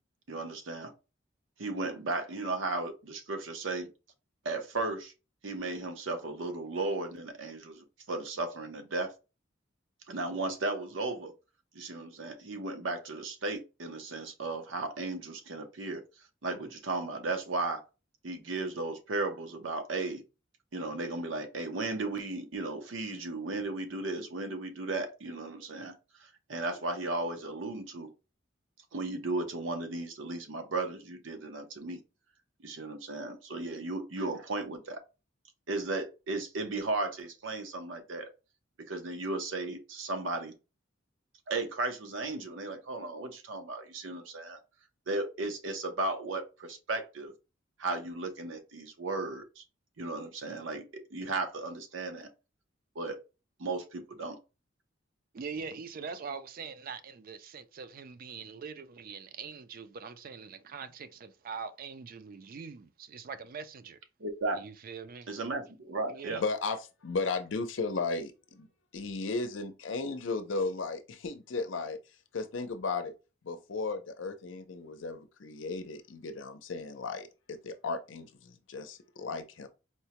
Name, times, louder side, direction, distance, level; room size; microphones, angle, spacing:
voice 1, 0.3-0.9 1.6-3.9 4.4-5.1 5.4-9.1 10.1-11.3 11.7-16.0 16.4-17.8 18.2-20.2 20.7-25.9 26.2-28.1 28.9-32.0 32.6-35.0 35.7-38.3 38.9-40.5 41.5-44.6 45.1-47.3 47.8-49.6 50.0-52.3 53.0-53.2 53.6-54.4 64.2-64.6 65.3-66.4, right 2 dB, 90° right, 0.7 m, -35 dB
voice 2, 55.3-64.0 64.6-65.3 66.1-66.4, right 5 dB, 50° right, 0.4 m, -43 dB
voice 3, 66.3-68.7 68.9-72.0 72.3-73.1 73.4-79.7, left 3 dB, 80° left, 0.6 m, -35 dB
4.3 x 2.1 x 2.9 m
head